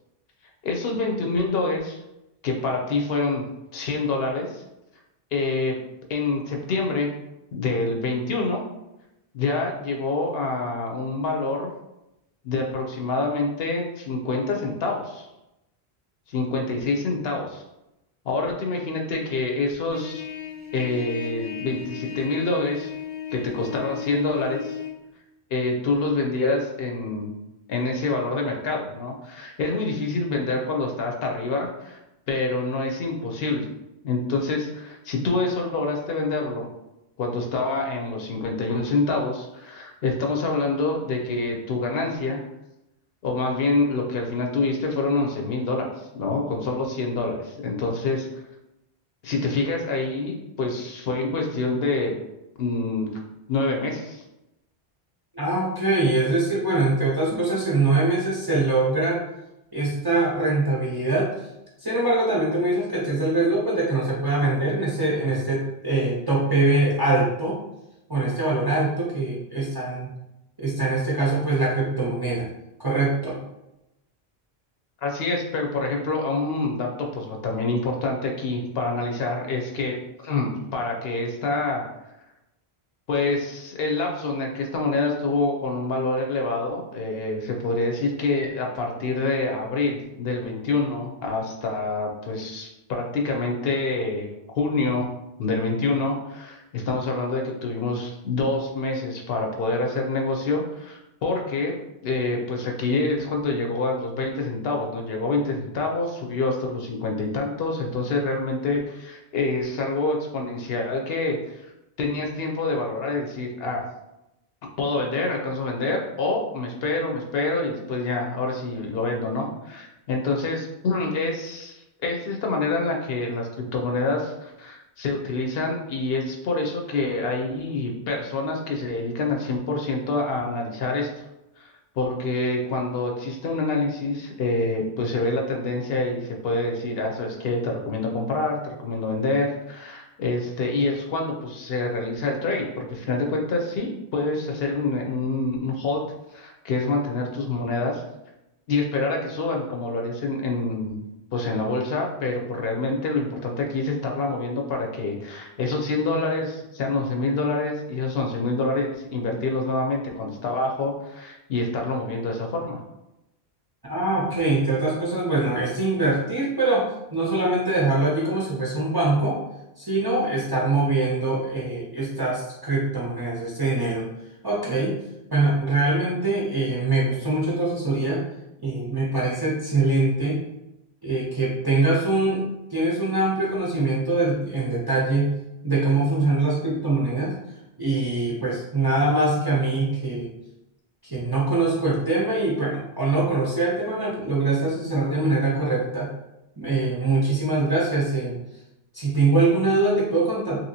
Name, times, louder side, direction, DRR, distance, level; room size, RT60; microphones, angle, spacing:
voice 1, 0.6-2.0 2.4-3.4 3.7-4.5 5.3-5.8 6.1-7.1 7.5-8.6 9.3-11.7 12.4-15.3 16.3-17.6 18.2-20.2 20.7-22.9 23.3-24.8 25.5-27.3 27.7-32.0 32.3-33.7 34.0-36.7 37.2-42.4 43.2-45.9 46.1-48.3 49.2-52.1 52.6-53.2 53.5-54.2 75.0-80.0 80.2-81.8 83.1-94.3 94.6-95.1 95.4-101.7 102.0-111.7 112.0-113.8 114.8-121.7 122.0-131.1 131.6-146.0 146.3-148.0 148.7-151.0 151.3-162.8, left 3 dB, 70° left, 1 dB, 0.8 m, -26 dB
Trumpet, 19.9-24.9, left 9 dB, 40° left, 0.6 m, -35 dB
voice 2, 55.3-59.2 59.7-61.3 61.8-67.6 68.1-70.1 70.6-72.5 72.8-73.4 163.9-169.4 169.8-174.1 174.4-174.9 175.3-178.2 178.6-180.4 181.0-182.4 182.7-185.4 185.6-187.3 187.8-190.3 191.0-196.1 196.6-198.4 198.9-200.6, right 2 dB, 30° right, -5 dB, 0.5 m, -23 dB
2.8 x 2.8 x 2.7 m, 0.90 s
omnidirectional pair, 1.1 m